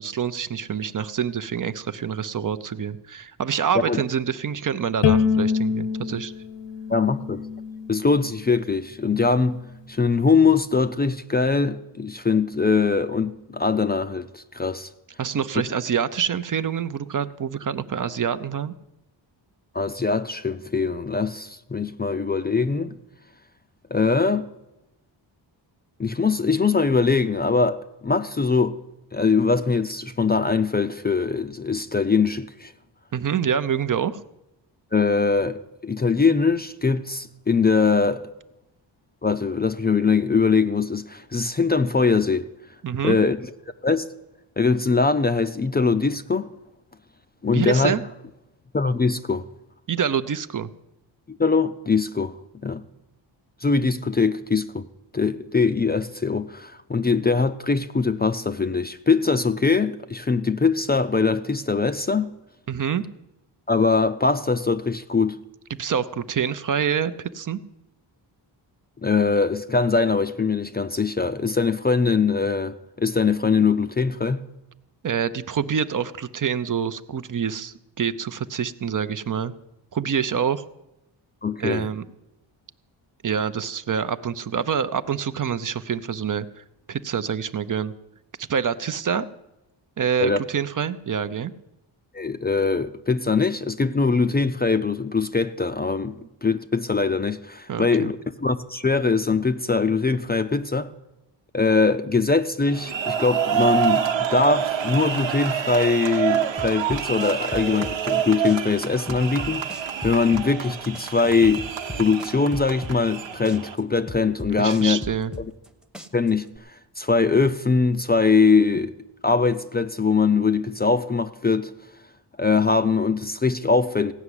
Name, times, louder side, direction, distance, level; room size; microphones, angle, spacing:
voice 1, 0.0-6.3 15.2-18.7 33.1-34.2 42.8-43.2 47.5-48.0 49.9-50.7 62.7-63.0 65.7-67.6 75.0-79.5 79.9-80.6 81.6-82.0 83.2-87.9 88.4-89.3 90.0-91.5 97.7-98.1 114.6-115.3, right 7 dB, 45° right, 0.6 m, -26 dB
Bowed string instrument, 5.0-8.3, left 6 dB, 70° left, 0.9 m, -24 dB
voice 2, 6.9-7.4 7.9-9.6 9.9-14.9 19.7-23.0 23.9-24.5 26.0-28.8 29.1-32.7 34.9-38.3 39.2-42.5 43.0-43.4 43.8-44.1 44.6-46.5 47.4-48.0 48.7-49.4 51.3-52.4 52.6-52.8 53.6-54.9 55.1-62.3 63.7-65.4 69.0-74.4 81.4-81.9 90.2-90.4 92.1-96.2 96.4-100.9 101.5-109.7 110.0-111.7 111.9-115.0 116.1-116.5 117.0-118.9 119.2-121.7 122.4-124.1, left 4 dB, 20° left, 0.5 m, -22 dB
sound 1, 102.7-113.7, right 9 dB, 75° right, 1.1 m, -27 dB
sound 2, 106.6-108.2 108.4-110.7 110.9-113.2 113.4-115.7 115.9-116.6, left 1 dB, ahead, 0.9 m, -37 dB
16.0 x 6.0 x 9.7 m
cardioid pair, 95°, 46 cm